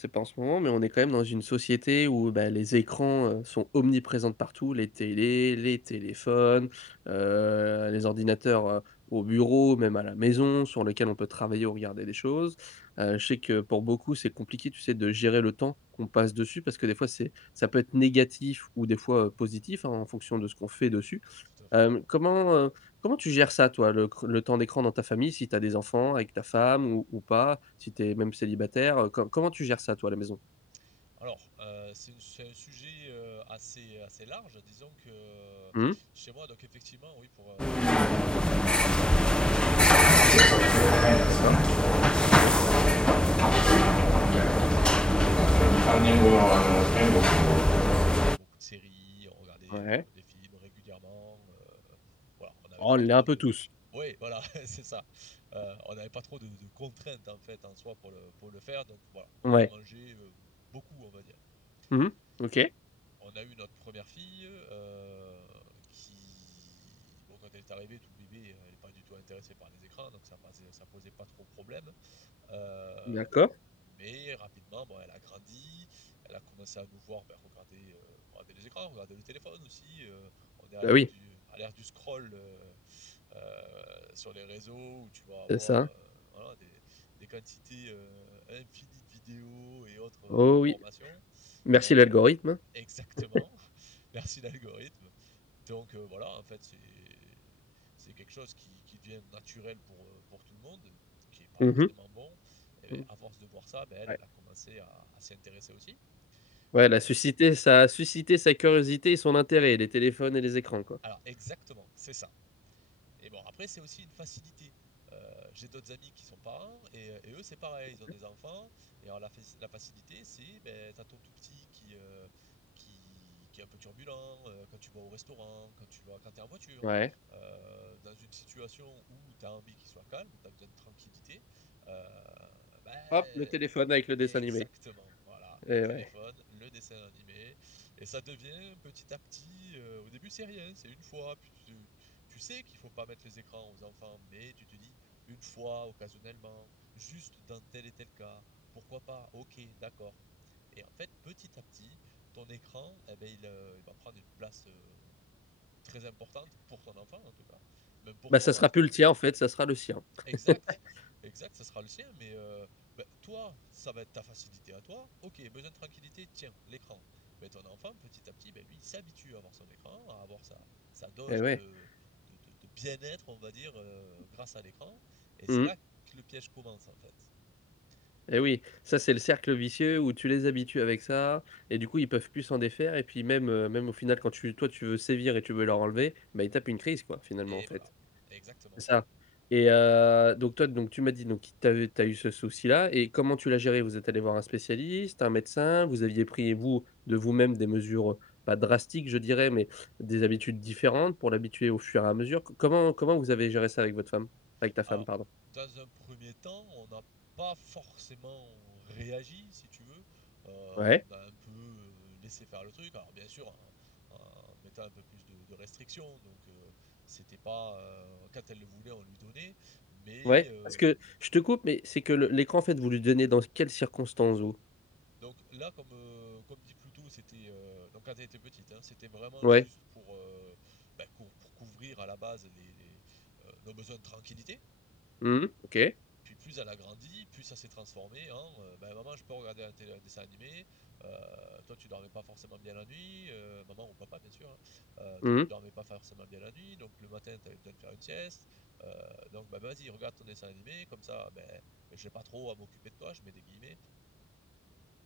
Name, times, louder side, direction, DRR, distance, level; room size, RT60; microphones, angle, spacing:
voice 1, 0.0-8.8 9.1-17.3 17.6-21.4 21.7-22.7 23.0-30.4 35.7-36.0 41.4-41.6 42.4-42.5 49.7-50.0 52.8-53.7 59.4-59.7 61.9-62.1 62.4-62.7 73.1-73.5 80.8-81.1 85.5-85.9 90.3-90.7 91.7-92.6 101.6-101.9 102.9-103.0 106.7-111.0 126.8-127.1 133.1-134.6 135.7-136.0 158.3-160.0 171.3-171.6 175.5-175.7 178.3-178.6 178.9-181.4 181.7-187.6 188.8-189.0 189.5-198.2 198.5-204.3 204.6-205.2 210.8-211.0 220.2-220.4 220.8-220.9 221.2-224.6 229.4-229.6 235.2-235.9 245.2-245.5, left 4 dB, 35° left, 0.4 m, -26 dB
voice 2, 21.5-21.8 30.7-51.8 52.4-52.9 53.2-53.5 53.9-60.5 60.7-61.4 61.8-61.9 63.2-73.4 74.0-92.2 92.7-95.4 95.7-101.0 101.3-101.6 101.9-106.0 106.3-107.1 111.0-112.3 112.7-114.7 115.1-133.8 134.2-144.9 145.3-146.7 146.9-148.4 148.7-150.1 150.5-155.1 155.8-158.9 160.3-160.6 161.2-170.6 170.9-175.8 176.1-177.3 177.9-178.1 187.5-187.9 188.3-188.8 204.6-205.1 205.5-207.0 207.4-220.8 225.2-234.6 236.3-251.6 251.9-253.9, right 3 dB, 40° right, 7.3 m, -49 dB
sound 1, 37.6-48.4, left 1 dB, 5° left, 1.0 m, -22 dB
open air
head